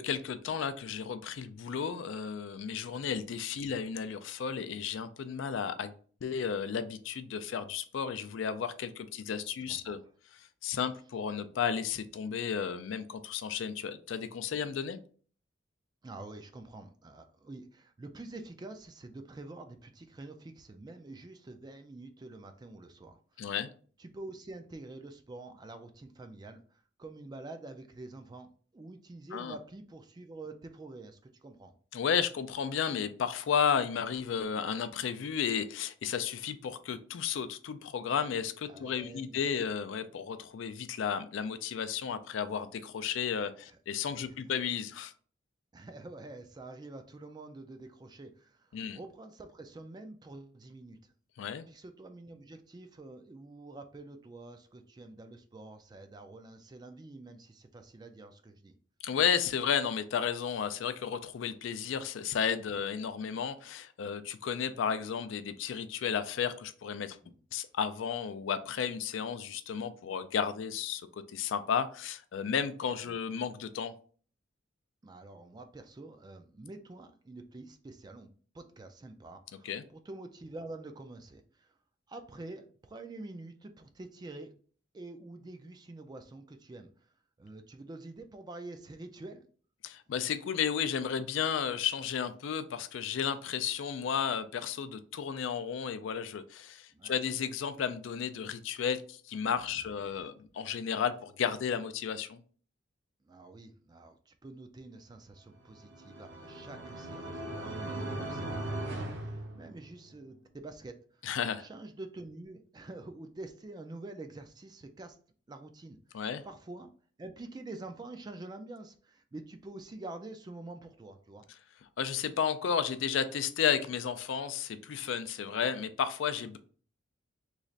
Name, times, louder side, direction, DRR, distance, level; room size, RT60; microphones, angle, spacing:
voice 1, 0.0-10.0 10.6-15.0 23.4-23.7 29.3-29.6 31.9-45.1 48.7-49.0 51.4-51.7 59.0-67.2 67.5-73.9 79.6-79.8 89.8-102.4 111.2-111.7 116.1-116.4 122.0-126.6, left 7 dB, 70° left, 12 dB, 0.3 m, -33 dB
voice 2, 9.7-10.1 16.0-23.5 24.0-31.7 38.7-39.4 43.7-43.8 44.1-44.3 45.7-51.0 51.7-58.7 67.2-67.4 75.0-78.3 78.5-81.7 82.1-84.5 84.9-87.1 87.4-89.4 96.9-97.1 99.9-100.0 103.2-111.2 111.6-115.2 115.5-116.9 117.2-121.5, right 2 dB, 20° right, 7 dB, 0.3 m, -47 dB
sound 1, 105.6-110.2, right 1 dB, 60° right, 0.7 m, -39 dB
3.1 x 2.4 x 3.8 m, 0.43 s
head